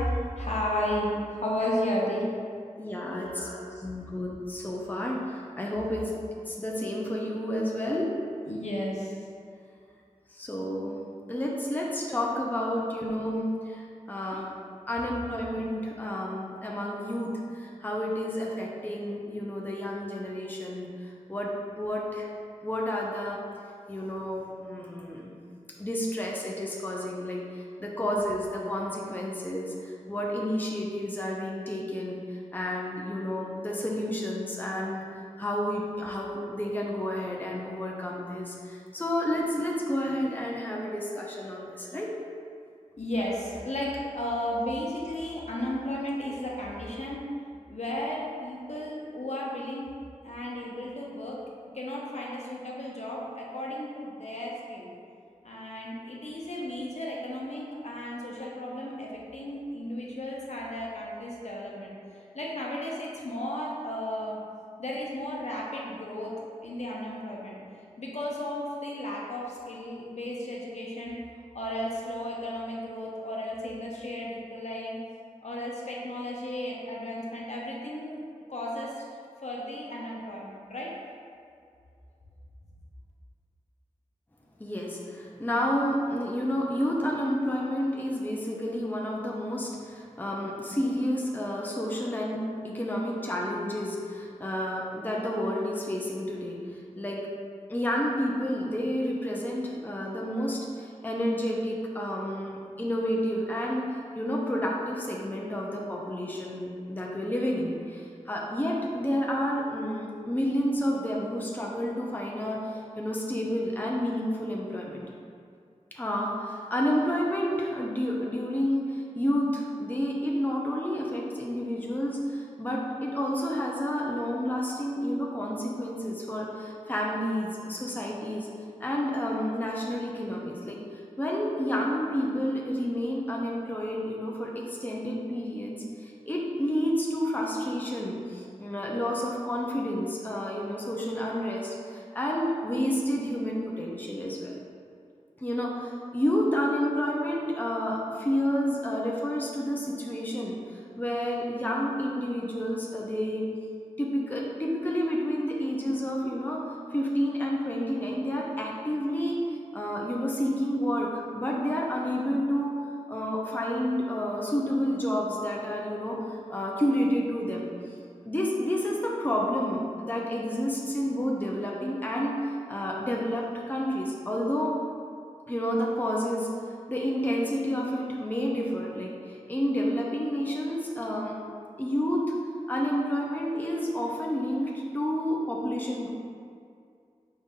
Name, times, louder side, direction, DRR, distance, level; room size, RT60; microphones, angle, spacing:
voice 1, 0.0-2.3 3.1-3.8 5.9-6.0 7.8-7.9 8.5-9.2 14.3-14.4 16.5-16.6 43.0-47.2 47.7-49.9 50.2-51.4 51.7-54.9 55.4-61.9 62.3-64.4 64.8-66.3 66.6-67.6 68.0-71.2 71.5-75.0 75.4-78.2 78.5-79.0 79.4-80.9, left 1 dB, 60° left, -3 dB, 0.8 m, -34 dB
voice 2, 2.8-3.5 3.8-6.1 6.5-8.0 10.3-11.0 11.3-14.5 14.9-21.5 21.8-22.3 22.6-23.4 23.9-25.4 25.8-35.0 35.4-42.1 84.6-97.2 97.7-103.8 104.1-115.0 115.9-128.5 128.8-144.6 145.4-153.5 154.0-156.7 156.9-159.4 159.7-162.8 163.1-167.7 168.2-174.8 175.5-176.5 176.9-181.3 181.8-182.3 182.7-186.1, equal, 15° left, -3 dB, 0.5 m, -30 dB
5.3 x 2.6 x 3.6 m, 2.3 s
wide cardioid pair, 65°, 13 cm